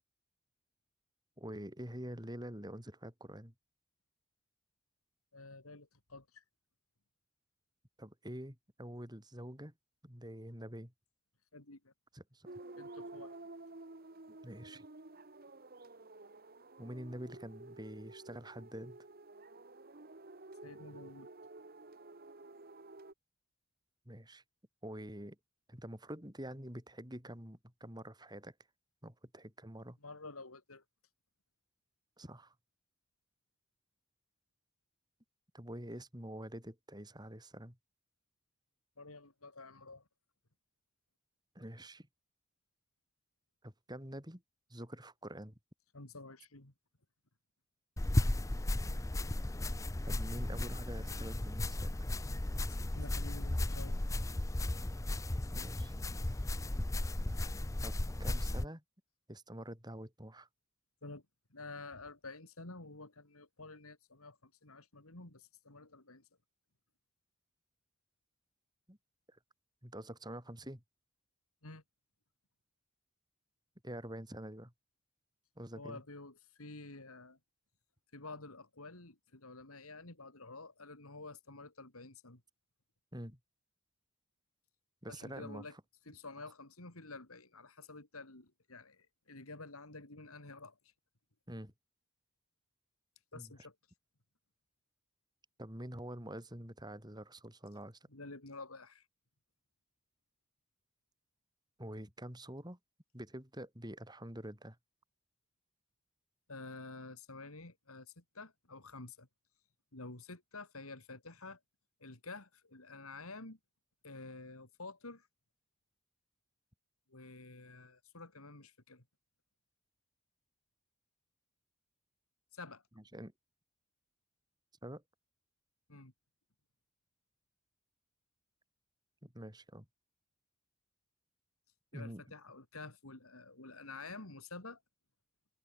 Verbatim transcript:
وإيه هي الليلة اللي أنزل فيها القرآن؟ آه ليلة القدر. طب إيه أول زوجة للنبي؟ خديجة بنت خويلد. ماشي. ومين النبي اللي كان بيشتغل حداد؟ سيدنا داوود. ماشي. وأنت المفروض يعني بتحج كم كم مرة في حياتك؟ المفروض تحج كم مرة؟ مرة لو قدرت. صح. طب وإيه اسم والدة عيسى عليه السلام؟ مريم ابنة عمران. ماشي. طب كم نبي ذكر في القرآن؟ خمسة وعشرين. طب مين أول واحدة اتولدت من النساء؟ طب كم سنة استمرت دعوة نوح؟ كانت آه أربعين سنة، وهو كان يقال إن هي تسعمائة وخمسين عاش ما بينهم، بس استمرت أربعين سنة. أنت قصدك تسعمية وخمسين؟ مم. إيه أربعين سنة دي بقى؟ قصدك هو إيه؟ بي- في آه في بعض الأقوال في العلماء، يعني بعض الآراء قالوا إن هو استمرت أربعين سنة. مم. بس عشان لا كده بقول لك المفروض في تسعمائة وخمسين وفي ال أربعين، على حسب أنت ال- يعني الإجابة اللي عندك دي من أنهي رأي، مم. بس مش أكتر. طب مين هو المؤذن بتاع الرسول صلى الله عليه وسلم؟ ده لابن رباح. وكم سورة بتبدأ بالحمد لله؟ آه ثواني، آه ستة أو خمسة. لو ستة فهي الفاتحة، الكهف، الأنعام، آه فاطر، وسورة كمان مش فاكرها. سبق. عشان سبق. مم. ماشي اه. يبقى مم. الفاتحة والكهف والأ- والأنعام وسبق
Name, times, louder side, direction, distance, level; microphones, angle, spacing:
voice 1, 1.4-3.5 8.0-9.7 10.0-10.9 12.1-12.5 14.4-14.8 16.8-19.0 24.0-24.4 24.8-25.4 25.7-28.5 29.0-30.0 32.2-32.5 35.5-37.8 41.5-42.1 43.6-44.4 44.7-45.6 50.0-51.9 55.5-55.9 57.8-57.9 58.2-58.8 59.3-60.5 68.9-69.0 69.3-69.4 69.8-70.8 73.8-74.7 75.6-76.0 83.1-83.4 85.0-85.7 91.5-91.7 93.3-93.5 95.6-98.0 101.8-102.8 103.1-104.8 123.1-123.3 124.8-125.0 129.2-129.8 131.9-132.2, right 1 dB, 20° right, 6.6 m, -46 dB
voice 2, 5.3-6.4 11.5-11.9 12.8-13.4 20.6-21.3 30.0-30.8 39.0-40.0 45.9-46.7 52.7-54.1 61.0-61.2 61.5-66.3 71.6-71.8 75.7-77.4 78.1-82.4 85.1-85.8 86.1-90.9 93.3-93.8 98.1-99.1 106.5-109.3 109.9-111.6 112.0-113.6 114.0-115.3 117.1-119.0 122.5-122.8 125.9-126.1 131.9-134.8, left 3 dB, 90° left, 3.7 m, -50 dB
sound 1, 12.5-23.1, right 2 dB, 45° right, 1.4 m, -52 dB
sound 2, 48.0-58.7, left 1 dB, 15° left, 0.5 m, -35 dB
head